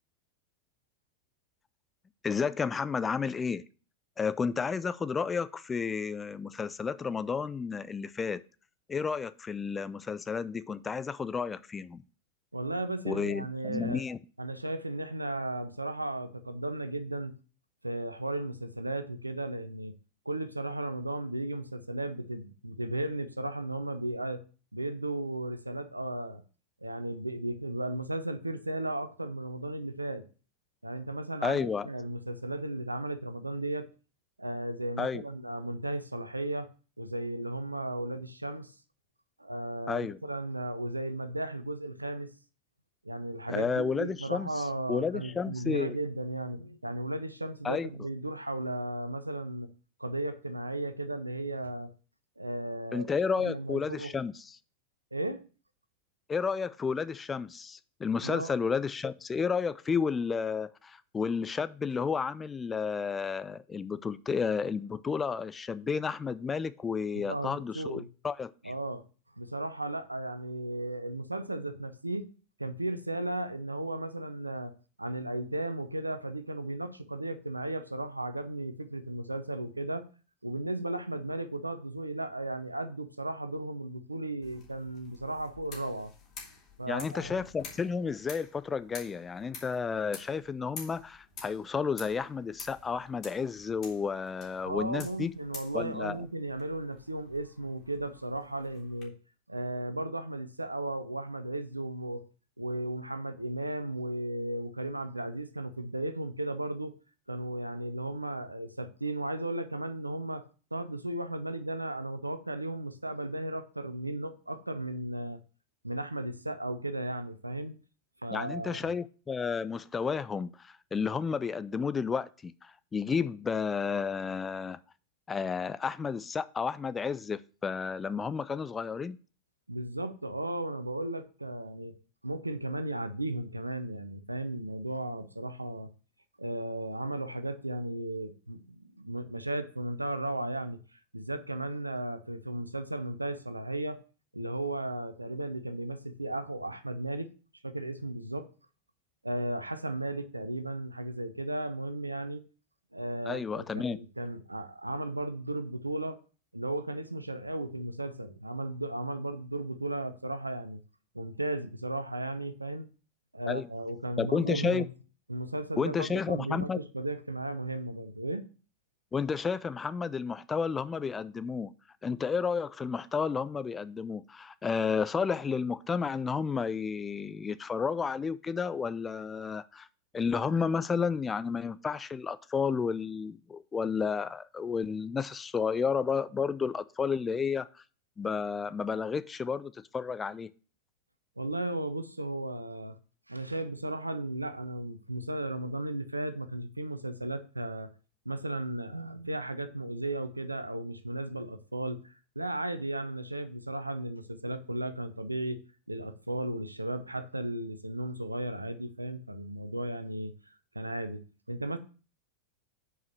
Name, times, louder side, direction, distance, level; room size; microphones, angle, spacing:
voice 1, 2.2-3.6 4.2-8.4 8.9-12.0 13.1-14.2 31.4-31.9 35.0-35.2 39.9-40.2 43.5-44.6 44.9-46.0 47.6-47.9 52.9-54.6 56.3-68.7 86.9-95.3 95.7-96.2 118.3-124.8 125.3-129.2 153.3-154.0 163.5-163.7 164.2-164.9 165.8-166.8 169.1-171.7 172.0-179.9 180.1-187.7 188.2-190.5, left 5 dB, 15° left, 0.4 m, -32 dB
voice 2, 12.5-14.0 14.4-17.3 17.8-19.9 20.3-24.4 24.7-26.4 26.8-30.2 30.8-33.9 34.4-36.7 37.0-38.7 39.4-42.3 43.0-49.7 50.0-51.9 52.4-54.1 55.1-55.4 58.2-58.5 67.1-68.1 68.6-69.0 69.4-72.3 72.6-74.7 75.0-80.0 80.4-86.1 86.8-87.5 94.6-99.1 99.5-102.2 102.6-106.9 107.3-110.4 110.7-115.4 115.8-117.8 118.2-118.9 129.7-132.0 132.2-135.9 136.4-144.0 144.3-147.3 147.6-148.5 149.2-152.4 152.9-156.2 156.5-160.8 161.1-162.9 163.3-164.9 165.3-168.5 191.4-193.0 193.3-197.9 198.3-205.6 205.9-211.8, right 1 dB, 85° right, 0.6 m, -35 dB
sound 1, 84.4-99.1, left 5 dB, 35° left, 2.6 m, -50 dB
5.6 x 4.8 x 5.9 m
figure-of-eight pair, 90°, 0 cm